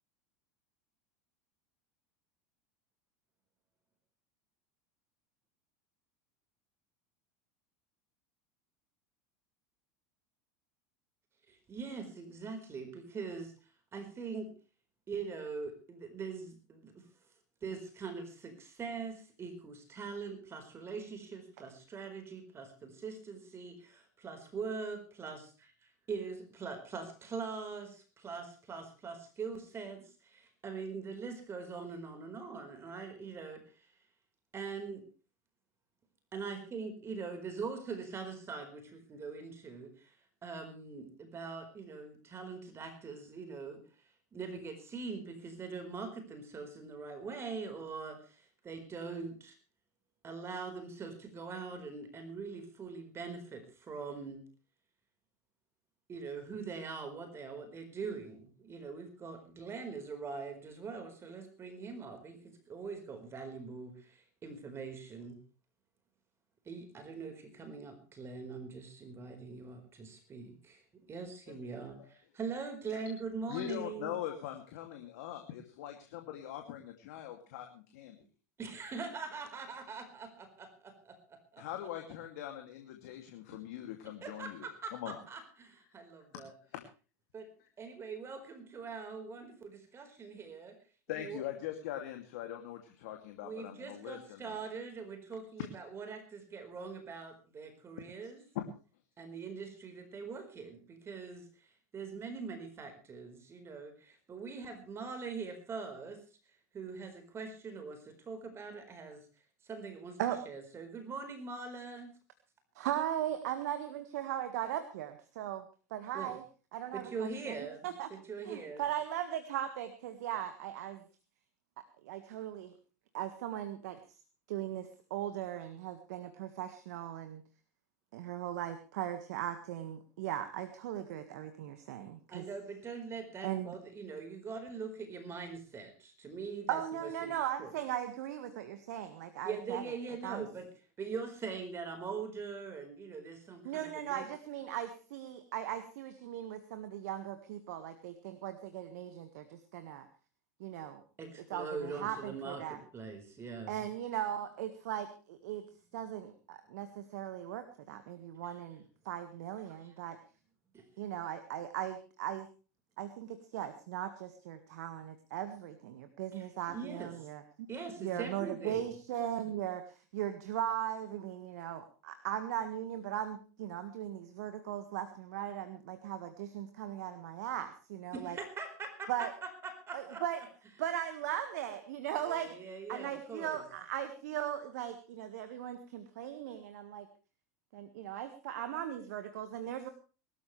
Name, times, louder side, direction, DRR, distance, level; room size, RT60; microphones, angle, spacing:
voice 1, 11.5-13.5 13.9-14.5 15.1-17.0 17.6-25.7 26.1-33.9 34.5-35.0 36.3-40.1 40.4-43.8 44.3-49.6 50.2-54.4 56.1-65.4 66.6-74.1 78.6-81.6 84.2-86.5 87.3-87.5 87.8-90.7 91.1-91.4 93.4-98.4 99.2-106.2 106.7-109.2 109.6-110.2 110.5-112.1 116.1-116.3 116.9-118.8 132.3-137.3 137.6-137.7 139.4-140.7 141.0-144.2 151.2-153.9 159.8-159.9 160.7-160.8 166.3-167.2 167.7-168.8 178.1-180.2 182.2-183.6, right 5 dB, 30° right, 7 dB, 4.6 m, -43 dB
voice 2, 73.5-78.2 81.6-85.2 86.3-86.8 87.6-87.7 91.1-94.6 98.5-98.7, left 12 dB, 70° left, 4 dB, 2.6 m, -42 dB
voice 3, 112.8-115.7 115.9-116.4 116.7-118.1 118.4-121.0 121.8-122.7 123.1-124.0 124.5-127.4 128.1-132.5 133.4-133.8 136.7-139.8 140.2-140.5 143.6-150.1 150.6-151.0 151.5-152.8 153.7-155.7 155.9-160.2 161.0-162.5 163.0-167.7 168.0-178.4 179.1-179.3 179.9-180.4 180.8-182.5 182.9-187.1 187.7-189.9, right 11 dB, 70° right, 9 dB, 1.7 m, -38 dB
23.0 x 13.5 x 3.3 m, 0.35 s
hypercardioid pair, 90°, 9 cm